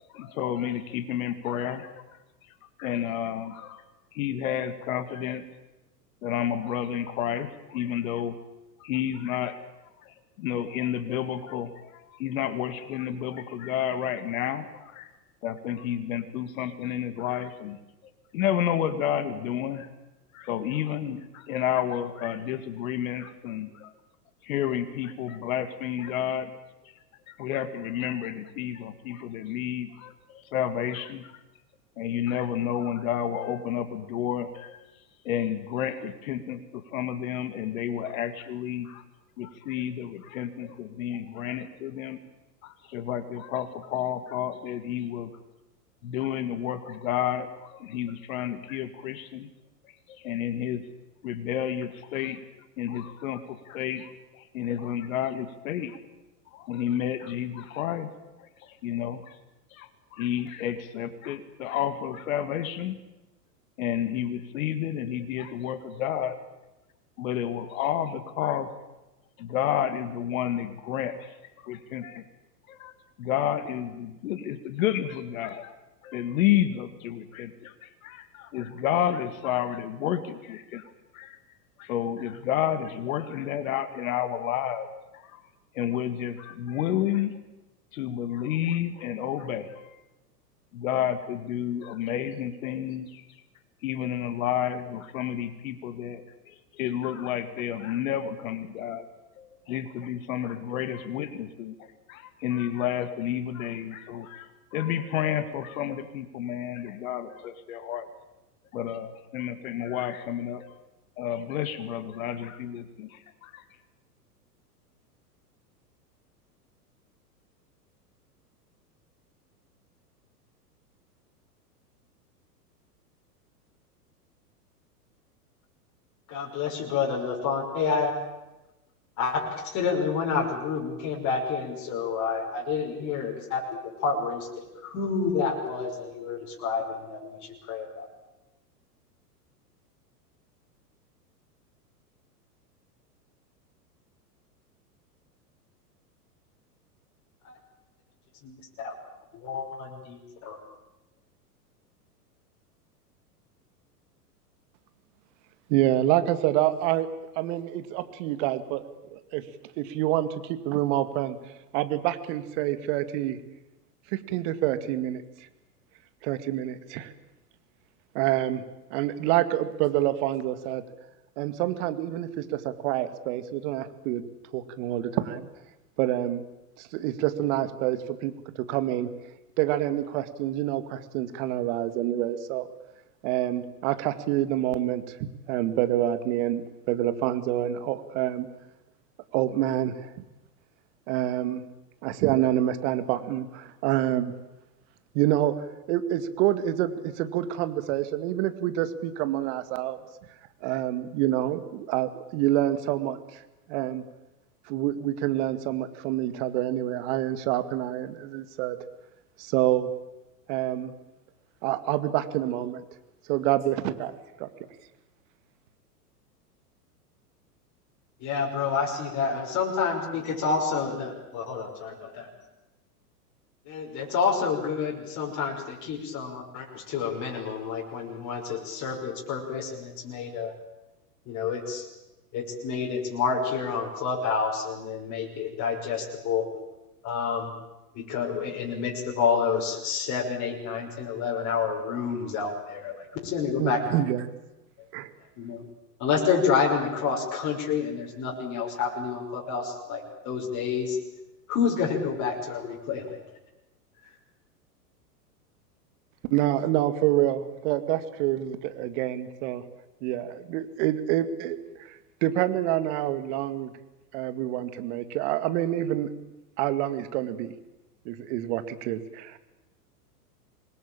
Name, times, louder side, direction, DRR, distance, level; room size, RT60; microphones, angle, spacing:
voice 1, 0.1-2.0 2.8-3.8 4.1-5.5 6.2-8.4 8.8-9.6 10.0-15.1 15.4-17.8 18.3-19.9 20.3-23.9 24.4-26.5 27.3-31.4 32.0-34.8 35.2-39.0 39.4-42.2 42.6-45.3 46.0-49.5 50.1-50.8 51.2-56.0 56.5-58.1 58.6-59.4 59.7-63.0 63.8-66.4 67.2-68.7 69.4-72.2 72.7-72.9 73.2-75.7 76.0-80.8 81.1-81.4 81.8-85.4 85.7-87.4 87.9-90.0 90.7-93.3 93.8-99.1 99.4-108.1 108.7-110.7 111.2-113.6, left 10 dB, 55° left, 11 dB, 2.4 m, -30 dB
voice 2, 126.3-128.1 129.2-137.4 137.7-138.1 147.4-147.6 148.4-148.9 149.3-150.6 218.2-222.3 223.7-230.5 231.3-231.9 232.3-236.5 237.0-237.5 237.9-243.9 245.4-245.6 246.0-251.0 251.5-253.2, left 6 dB, 35° left, 0 dB, 6.0 m, -29 dB
voice 3, 155.7-157.1 157.4-158.8 159.1-159.4 159.8-161.4 161.7-163.4 164.1-165.2 166.2-167.1 168.1-168.6 168.9-170.8 171.4-174.2 174.5-175.5 176.0-176.4 176.8-179.1 179.6-182.7 183.2-188.5 189.3-190.1 191.1-191.6 192.0-194.3 195.1-195.6 195.9-200.0 200.6-203.4 203.7-204.0 204.7-208.8 209.4-209.9 210.5-210.9 211.6-212.8 213.3-214.1 214.4-214.5 243.6-244.3 244.9-245.1 256.3-259.6 260.0-263.7 264.1-266.1 266.6-267.5 268.1-269.4, right 13 dB, 45° right, 12 dB, 2.3 m, -27 dB
26.0 x 21.0 x 8.9 m, 1.0 s
hypercardioid pair, 105°, 48 cm